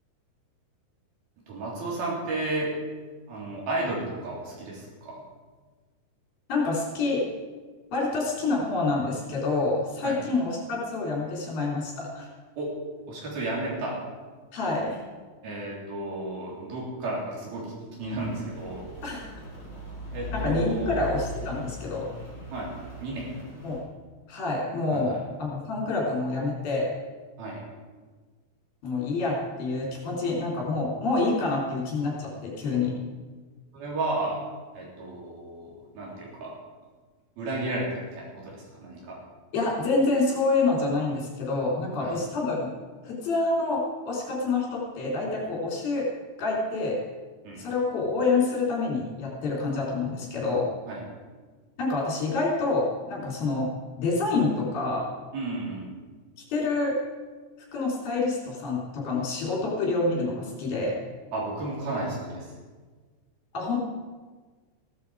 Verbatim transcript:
と、松尾さんって、あの、アイドルとかお好きですか？なんか好き、割と好きな方なんですけど、最はい。近推し活をやめてしまいました。お、推し活をやめた。はい。えっと、どっからかすごい気気になるんですけど、えっなんかにねんくと、らい推してたんですけど、はい、にねん。もう、はい、はいはい。もう、あの、ファンクラブもやめて、はい。もういいやっていう気持ち、なんかもう、もういいかなっていう気になっちゃって、急に。それは、えっと、なんていうか、裏切られたみたいなことですか、何か？いや、全然そういうのじゃないんですけど、なんかはい。私多分、普通の推し活の人って、大体こう、推しがいて、うん。それをこう、応援するためにやってる感じだと思うんですけど、はい。なんか私意外と、なんかそのデザインとか、うんうん。着てる服のスタイリストさんとかの仕事ぶりを見るのが好きで、あ、僕もかなり好きです。あ、ほん、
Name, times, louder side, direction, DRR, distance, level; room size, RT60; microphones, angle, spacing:
voice 1, 1.5-2.8 3.3-5.2 10.0-10.2 12.6-12.8 13.1-14.0 15.4-18.8 20.1-21.0 22.5-22.7 23.0-23.4 24.9-25.2 27.4-27.6 33.7-34.4 34.7-36.6 37.4-39.2 42.0-42.2 47.4-47.7 50.9-51.1 55.3-55.9 61.3-62.5, right 2 dB, 70° right, -3 dB, 5.4 m, -33 dB
voice 2, 6.5-7.2 7.9-12.3 14.5-15.0 19.0-19.2 20.3-22.1 23.6-23.8 24.3-26.9 28.8-32.9 39.5-42.7 43.0-46.1 46.4-47.0 47.6-50.7 51.8-53.7 54.0-55.1 56.5-56.9 57.7-61.0 63.5-63.8, left 3 dB, 70° left, -3 dB, 5.6 m, -27 dB
Rain, 18.0-23.8, left 1 dB, 15° left, 4.5 m, -39 dB
15.5 x 12.5 x 5.0 m, 1.4 s
omnidirectional pair, 4.4 m